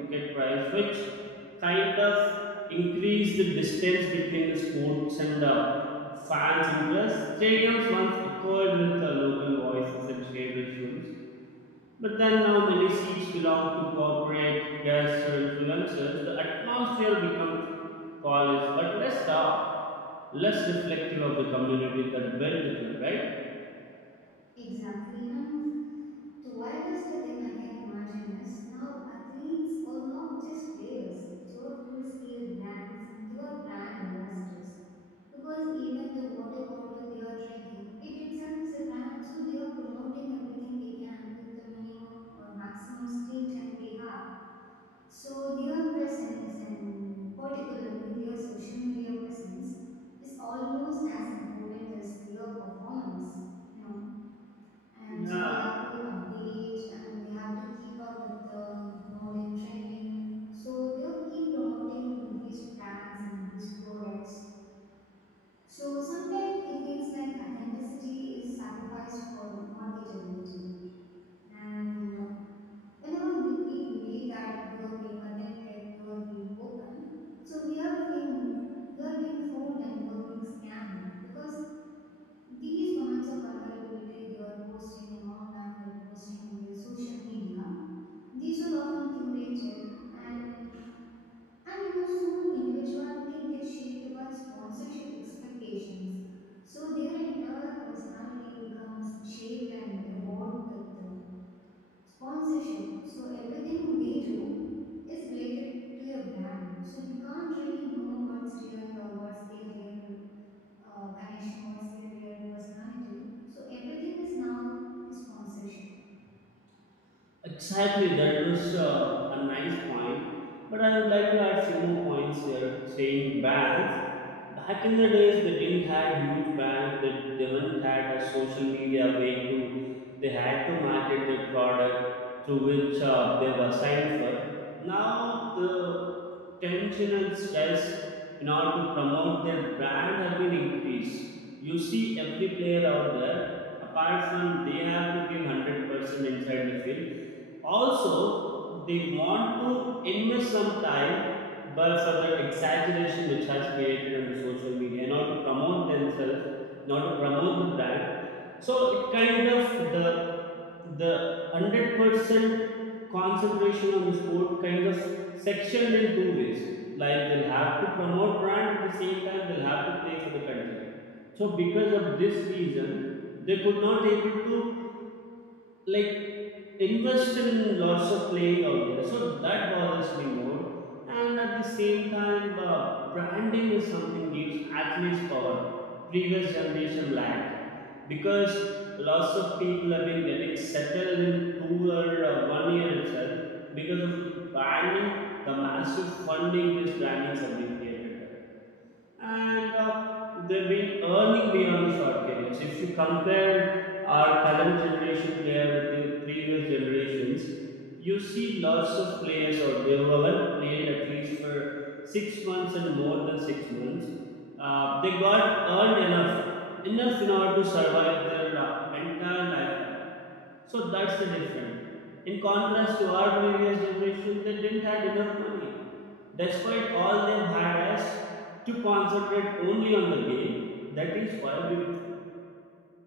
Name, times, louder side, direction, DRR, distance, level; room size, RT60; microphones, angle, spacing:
voice 1, 0.1-1.0 1.6-2.2 2.7-5.6 6.2-8.1 8.4-11.0 12.0-14.6 14.8-17.6 18.2-19.6 20.3-23.2 55.1-55.6 117.4-120.2 120.7-123.9 124.5-129.7 130.2-131.9 132.4-134.4 134.8-136.0 136.6-137.9 138.4-141.2 141.6-143.4 143.8-147.0 147.6-148.4 148.7-151.2 151.7-156.4 156.9-158.1 158.6-160.2 160.8-161.2 161.5-162.5 163.1-165.1 165.4-166.6 166.9-170.8 171.4-173.0 173.4-174.7 175.9-176.1 176.8-180.6 181.1-185.6 186.1-187.4 188.1-188.6 189.0-193.4 193.7-195.1 195.4-198.3 199.2-200.0 200.3-203.7 204.0-207.4 208.0-211.6 212.1-214.1 214.6-216.3 216.8-219.9 220.7-221.7 222.2-225.7 226.3-228.1 228.7-230.6 230.9-232.0, equal, 40° right, -4 dB, 0.7 m, -27 dB
voice 2, 24.6-25.7 26.4-31.2 31.5-34.7 35.3-44.2 45.1-49.7 50.2-53.2 53.7-54.1 54.9-64.4 65.7-70.6 71.4-72.3 73.0-77.0 77.5-78.5 78.9-81.5 82.5-87.8 88.3-90.8 91.6-96.1 96.7-101.2 102.2-104.6 105.1-110.2 110.8-114.7 115.1-115.9, equal, 35° left, -8 dB, 1.8 m, -37 dB
6.2 x 5.4 x 6.0 m, 2.6 s
head